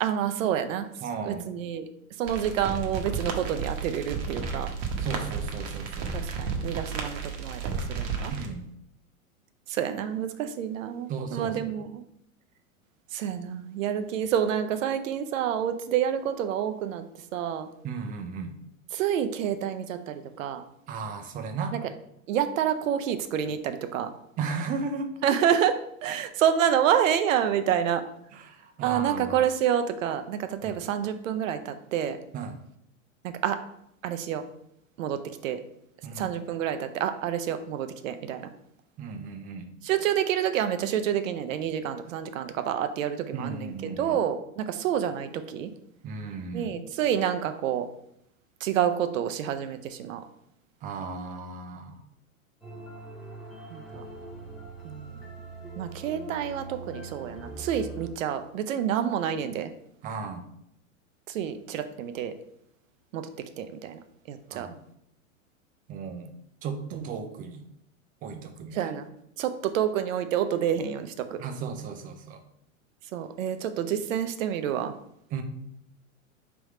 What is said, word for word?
あ、まあそうやな。うん。別に、その時間を別のことに当てれるっていうか、そうそうそうそうそ確かに、身だしなみ整えたりするのう。うか。ん。そうやな、難しいな。そうまあそうそう。でも、そうやな。やる気、そう、なんか最近さ、お家でやることが多くなってさ、うんうんうん。つい携帯見ちゃったりとか、ああ、それな。なんか、やったらコーヒー作りに行ったりとか、そんなのまへんやんみたいな。あー、なんかこれあしようとか、なんか例えばさんじゅっぷんぐらい経って、あ、うん、なんか、あ、あれしよう。戻ってきて、うん、さんじゅっぷんぐらい経って、あ、あれしよう。戻ってきて、みたいな。うんうん集中できる時はめっちゃ集中できんねんで、にじかんとかさんじかんとかバーってやる時うん。うんうんもあんねんけど、なんかそうじゃない時うん。うん。に、ついなんかこう、違うことをし始めてしまう。あなんか、うん、まあ携帯は特にそうやな。つい見ちゃう。別になんもないねんで。あ、あついチラッて見て、戻ってきて、みたいな。やっちゃう。あ、うん。もう、ちょっと遠くに置いとくみたいそうやな。ちょっと遠くに置いて音出えへんようにしとな。あ、く。そうそうそうそう。そう。えーちょっと実践してみるわ。うん。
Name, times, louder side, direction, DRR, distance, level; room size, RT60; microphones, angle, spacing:
voice 1, 0.0-0.9 1.2-1.9 2.2-4.7 6.1-8.3 9.7-12.0 13.1-17.7 18.9-20.6 21.7-21.9 22.3-24.1 25.2-28.0 28.8-32.2 33.2-33.6 34.0-34.4 35.0-35.6 36.2-38.5 39.8-45.7 46.5-47.9 48.6-50.2 53.7-54.0 54.8-55.3 55.8-59.7 61.3-62.3 63.1-63.3 63.6-64.0 64.3-64.7 66.9-67.1 68.7-69.1 69.4-71.4 73.1-75.0, right 9 dB, 70° right, 9 dB, 0.6 m, -28 dB
voice 2, 1.0-1.5 5.0-6.2 8.3-8.6 11.1-11.6 17.8-18.5 20.9-21.7 24.4-25.2 28.3-29.4 30.6-30.8 32.3-32.6 36.0-36.3 39.0-39.6 43.3-44.2 46.0-46.8 50.8-52.0 60.0-60.5 64.5-64.8 65.9-66.3 66.6-67.6 68.2-68.9 71.4-72.4 75.3-75.4, right 5 dB, 20° right, 6 dB, 0.4 m, -35 dB
sound 1, 2.3-8.5, right 5 dB, 50° right, 0.9 m, -32 dB
sound 2, 52.6-58.1, right 3 dB, ahead, 1.0 m, -42 dB
3.4 x 3.0 x 4.8 m, 0.76 s
hypercardioid pair, 110°, 41 cm